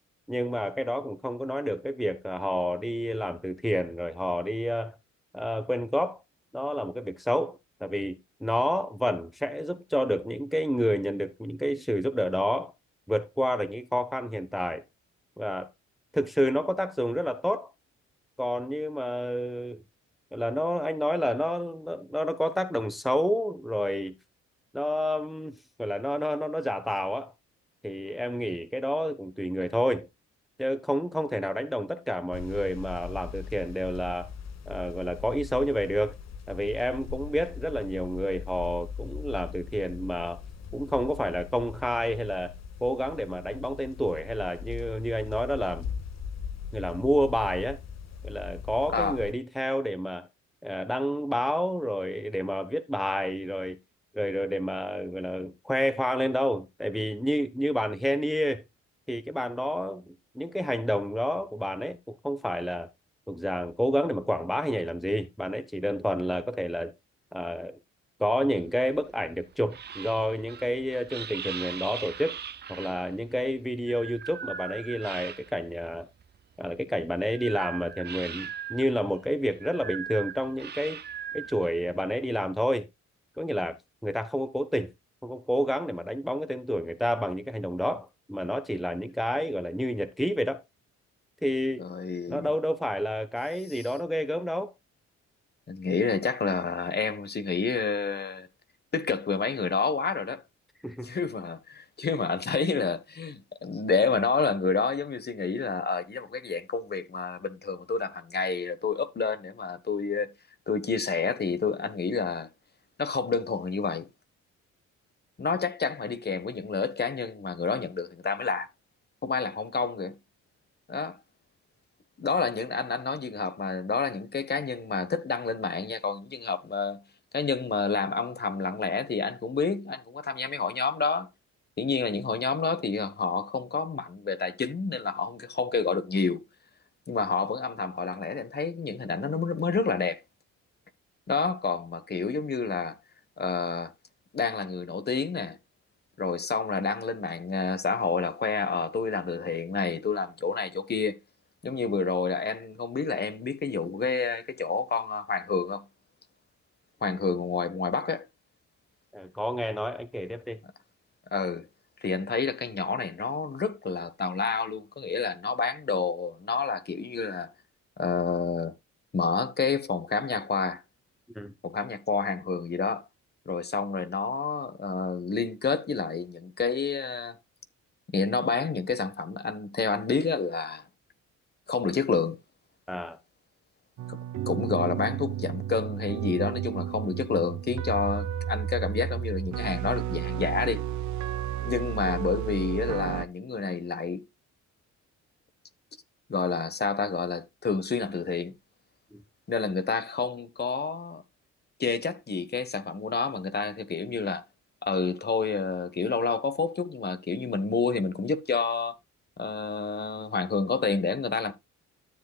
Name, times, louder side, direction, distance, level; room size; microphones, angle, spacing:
voice 1, 0.3-5.0 5.3-6.2 6.5-12.7 13.1-14.8 15.4-15.7 16.1-17.7 18.4-19.8 20.3-24.1 24.7-25.5 25.8-27.3 27.8-30.1 30.6-34.3 34.7-36.2 36.5-40.4 40.7-42.5 42.8-45.9 46.7-47.8 48.2-50.3 50.6-53.8 54.1-58.6 59.1-62.9 63.3-66.9 67.3-67.8 68.2-72.4 72.7-76.1 76.6-81.0 81.3-82.9 83.4-84.9 85.2-90.6 91.4-91.8 92.3-94.7 100.8-101.1 159.1-160.6 171.3-171.5 182.9-183.2 191.6-191.7 199.1-199.2, equal, ahead, 1.0 m, -29 dB
sound 1, 32.3-49.3, left 6 dB, 60° left, 1.7 m, -40 dB
sound 2, 68.5-75.8 76.2-82.0, right 8 dB, 35° right, 0.6 m, -39 dB
voice 2, 91.8-92.5 95.7-98.5 98.9-100.4 101.0-110.3 110.7-112.5 113.0-114.1 115.4-118.7 119.2-120.1 120.9-121.2 122.2-127.0 127.3-131.3 131.8-136.4 137.1-140.2 141.3-143.0 143.4-143.9 144.3-145.6 146.2-151.2 151.6-155.8 157.0-158.3 161.3-161.7 162.0-167.5 168.0-168.7 169.1-170.8 171.6-173.0 173.4-177.4 178.1-180.9 181.7-182.4 184.1-184.2 184.5-190.8 191.7-194.2 196.3-198.5 199.5-201.2 201.8-204.4 204.8-208.9 209.4-211.5, left 5 dB, 35° left, 1.3 m, -29 dB
sound 3, 184.0-193.3, right 10 dB, 70° right, 0.9 m, -32 dB
13.0 x 7.5 x 2.3 m
cardioid pair, 90°, 30 cm